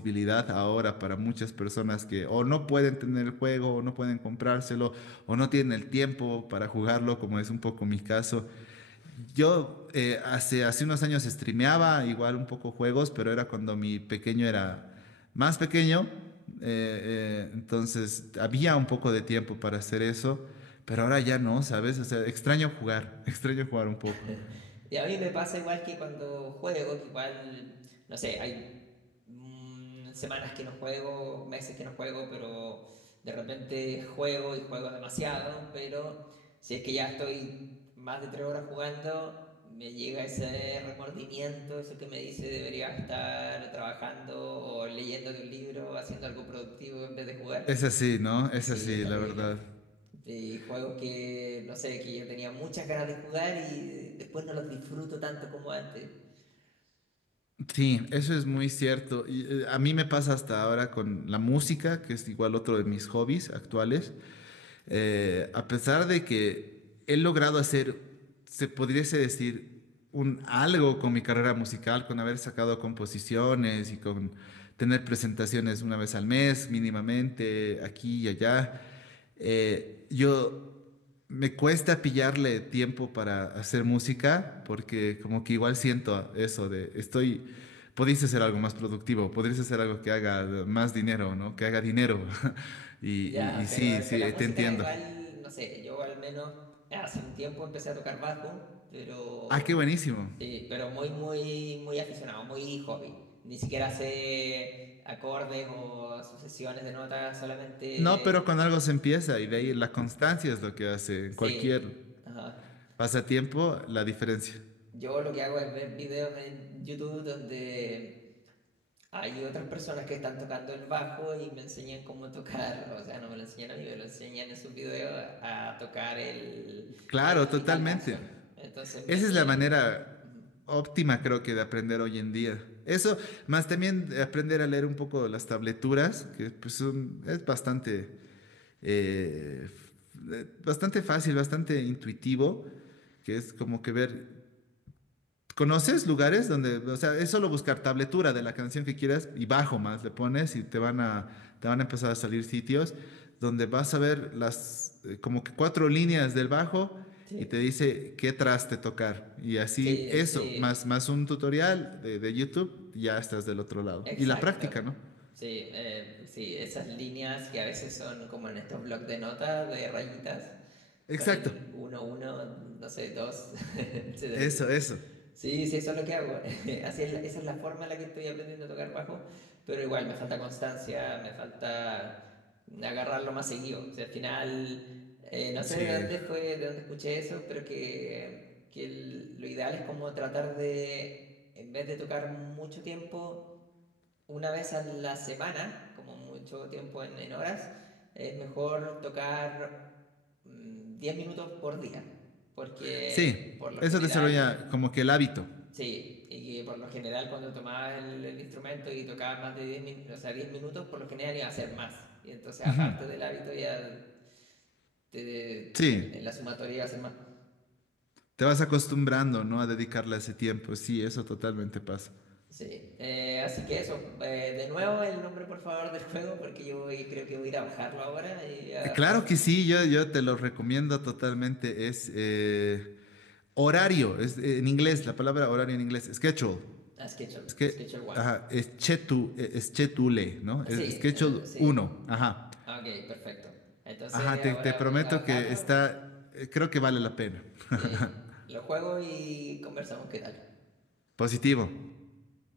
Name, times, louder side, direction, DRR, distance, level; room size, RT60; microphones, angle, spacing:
voice 1, 0.0-14.8 15.4-16.1 16.5-24.1 47.7-49.6 57.7-66.6 67.1-68.0 68.5-69.6 70.1-79.8 80.1-80.5 81.3-94.9 99.5-100.3 108.0-111.9 113.0-114.6 127.1-128.2 129.1-130.0 130.7-138.1 138.8-139.7 140.1-142.6 143.3-144.4 145.6-154.8 155.0-156.9 157.4-162.7 162.9-164.9 171.1-171.4 174.3-175.0 185.8-186.1 203.2-203.4 203.8-205.4 212.6-212.9 215.7-216.1 218.4-222.1 228.9-232.9 233.6-236.6 237.6-237.7 238.1-242.4 244.1-245.9 246.3-248.1 251.2-251.9, left 4 dB, 65° left, 15 dB, 0.5 m, -29 dB
voice 2, 24.0-28.6 29.3-37.5 38.0-39.3 39.6-47.7 48.6-49.5 50.2-56.1 93.2-96.5 96.9-98.6 98.9-99.8 100.4-103.2 103.4-104.7 105.1-108.4 109.5-109.7 111.4-111.7 112.3-112.6 114.9-118.1 119.1-128.3 128.6-129.5 130.2-130.5 157.3-157.5 159.8-160.7 164.1-164.7 165.4-170.9 171.2-174.9 175.4-182.1 182.7-184.8 185.2-188.4 188.7-191.1 191.6-193.4 194.3-197.9 198.2-199.7 200.4-202.1 202.6-203.3 203.6-204.6 205.7-211.9 212.2-214.0 214.4-214.5 215.1-215.7 215.9-217.1 222.5-229.3 237.0-237.5 237.9-238.2 240.7-241.7 242.7-243.5 243.9-245.7 247.8-248.0 248.5-250.4, right 1 dB, 30° right, 2 dB, 1.9 m, -37 dB
22.0 x 16.0 x 3.8 m, 1.2 s
head